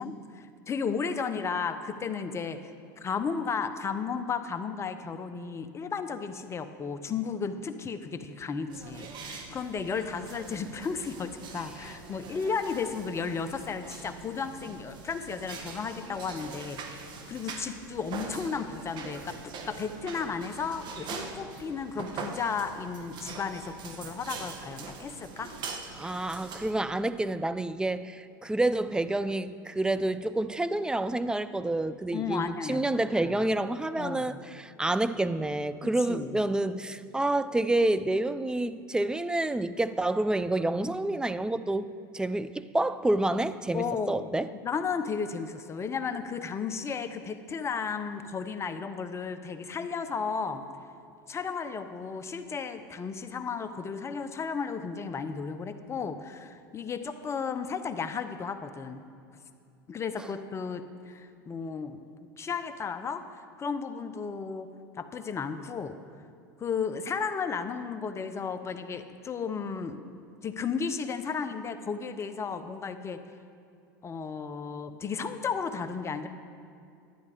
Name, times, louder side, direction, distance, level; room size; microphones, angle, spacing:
voice 1, 0.0-2.7 3.0-19.4 19.7-25.5 32.1-32.8 33.1-33.4 34.0-34.5 36.0-36.3 43.7-44.3 44.6-50.6 51.3-59.0 59.9-62.0 62.4-63.2 63.6-64.7 65.0-66.0 66.6-70.0 70.4-73.2 74.0-76.3, left 5 dB, 25° left, 0.8 m, -34 dB
sound 1, 8.7-26.7, right 4 dB, 45° right, 1.2 m, -43 dB
voice 2, 25.9-44.5, right 2 dB, 5° right, 0.4 m, -28 dB
11.5 x 9.5 x 5.2 m
hypercardioid pair, 95°, 11 cm